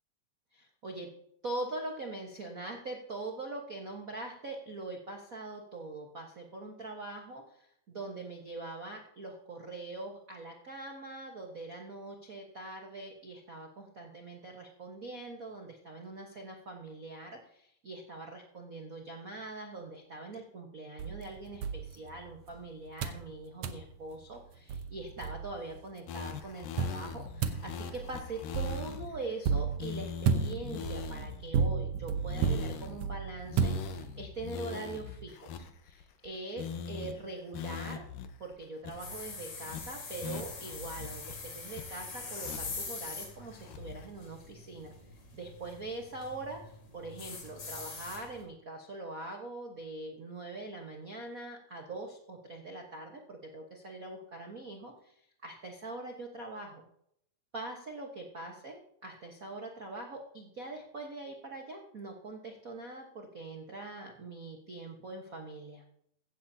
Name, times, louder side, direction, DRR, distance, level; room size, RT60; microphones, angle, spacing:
voice 1, 0.5-1.1 1.4-38.0 38.4-44.9 45.3-56.8 57.5-65.8, right 2 dB, 90° right, 1 dB, 0.7 m, -43 dB
sound 1, 21.0-22.6 23.0-23.3 23.6-23.9 24.4-24.5 24.7-25.8 26.8-34.4, right 6 dB, 70° right, 1.7 m, -33 dB
sound 2, 26.1-29.1 29.5-29.6 29.8-31.5 32.2-33.1 33.4-36.3 36.6-37.1 37.5-38.3 38.5-38.6 38.8-39.3 39.7-39.8 40.2-41.3 41.8-42.9 43.2-44.1, left 6 dB, 85° left, 2.7 m, -41 dB
sound 3, 38.9-48.4, left 4 dB, 45° left, 3.5 m, -44 dB
15.5 x 14.5 x 2.8 m, 0.71 s
omnidirectional pair, 3.8 m